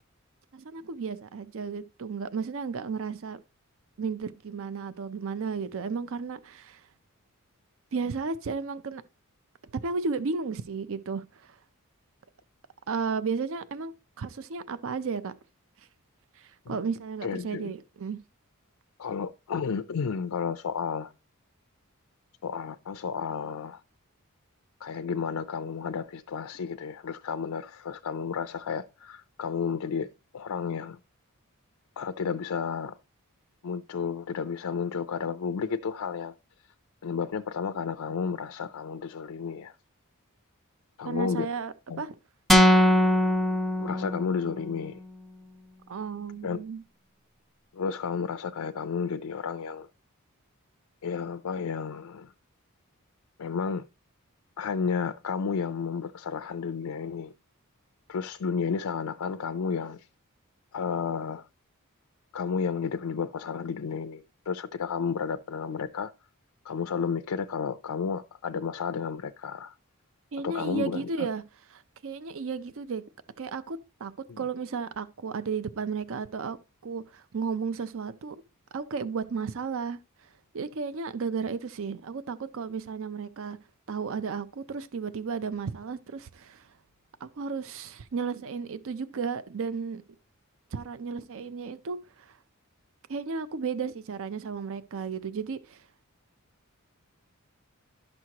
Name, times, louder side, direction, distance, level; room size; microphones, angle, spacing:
voice 1, 0.5-3.4 4.0-6.9 7.9-9.0 9.8-11.6 12.9-15.3 16.3-18.2 41.1-42.1 45.9-46.8 70.3-71.4 71.7-73.0 73.4-76.6 76.8-78.4 78.7-80.3 80.5-83.6 83.9-86.7 87.2-90.0 90.7-92.4 93.1-95.8, right 5 dB, 65° right, 0.5 m, -34 dB
voice 2, 17.2-17.7 19.0-21.1 22.4-23.8 24.8-30.1 30.3-31.0 32.0-33.0 33.6-36.3 37.0-39.7 41.0-41.5 41.9-42.0 43.8-45.0 46.4-46.6 47.7-49.9 51.0-52.3 53.4-53.8 54.6-57.3 58.1-60.1 60.7-61.5 62.3-66.1 66.6-69.7 70.4-71.3 74.3-74.4, left 6 dB, 80° left, 0.4 m, -32 dB
sound 1, 42.5-44.6, left 1 dB, ahead, 0.5 m, -21 dB
11.5 x 6.1 x 2.8 m
head